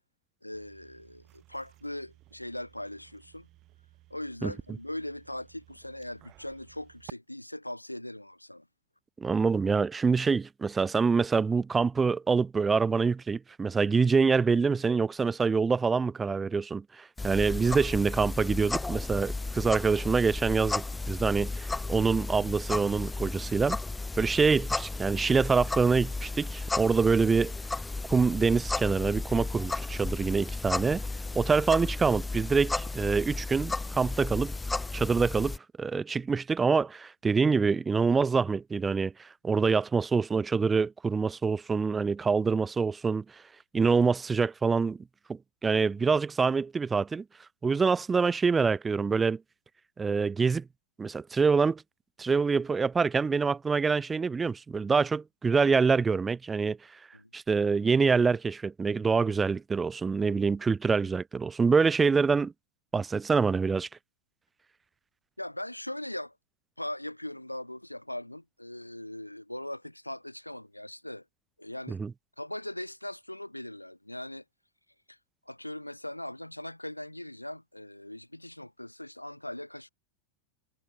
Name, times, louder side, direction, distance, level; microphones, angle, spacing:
voice 1, 0.4-3.5 4.1-8.7 17.6-17.9 57.1-57.3 65.4-66.4 66.8-71.2 71.6-72.0 72.4-74.4 75.1-75.2 75.5-79.9, left 1 dB, 85° left, 1.1 m, -40 dB
sound 1, 0.5-7.1, right 17 dB, 35° right, 3.5 m, -55 dB
voice 2, 9.2-23.8 24.2-27.5 28.1-31.0 31.3-34.5 34.9-43.2 43.7-45.0 45.3-47.2 47.6-49.4 50.0-50.6 51.0-51.8 52.2-56.8 57.3-62.5 62.9-63.9 71.9-72.1, right 5 dB, 15° right, 1.0 m, -26 dB
sound 2, 17.2-35.6, left 3 dB, 10° left, 0.4 m, -34 dB
figure-of-eight pair, 90°, 0 cm